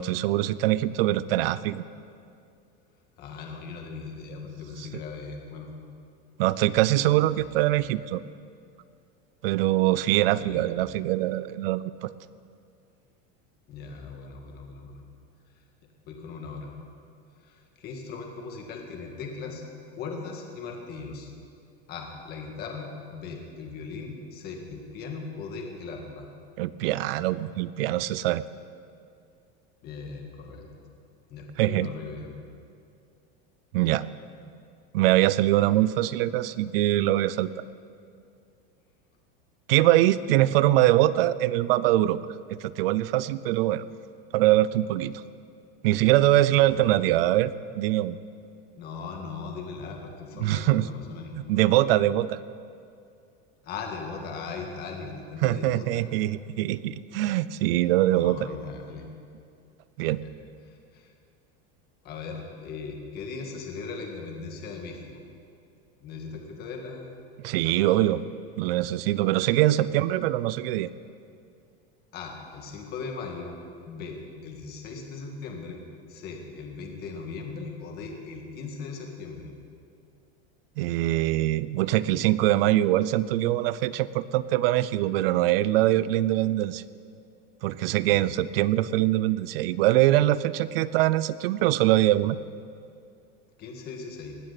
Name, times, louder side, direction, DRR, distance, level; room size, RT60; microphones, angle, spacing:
voice 1, 0.0-1.8 6.4-8.2 9.4-12.1 26.6-28.4 31.6-31.9 33.7-34.1 34.9-37.6 39.7-42.2 42.5-43.9 44.3-45.1 45.8-48.2 50.4-50.9 51.5-52.4 55.4-58.5 60.0-60.2 67.4-68.2 68.6-70.9 80.8-86.8 87.6-92.4, right 15 dB, 65° right, 17 dB, 0.6 m, -23 dB
voice 2, 3.2-5.7 7.4-7.6 10.4-10.7 13.7-15.0 16.1-16.7 17.4-19.6 20.0-21.3 21.9-26.3 29.8-30.7 31.3-32.3 46.6-47.2 48.8-51.6 53.6-56.0 58.1-59.1 60.2-60.3 60.7-61.1 62.0-65.3 66.0-67.2 67.6-68.2 69.5-69.6 72.1-73.5 73.9-75.8 76.1-79.5 88.1-88.2 93.6-94.4, left 4 dB, 30° left, 2 dB, 1.9 m, -39 dB
19.5 x 14.0 x 4.1 m, 2.4 s
supercardioid pair, 165°, 31 cm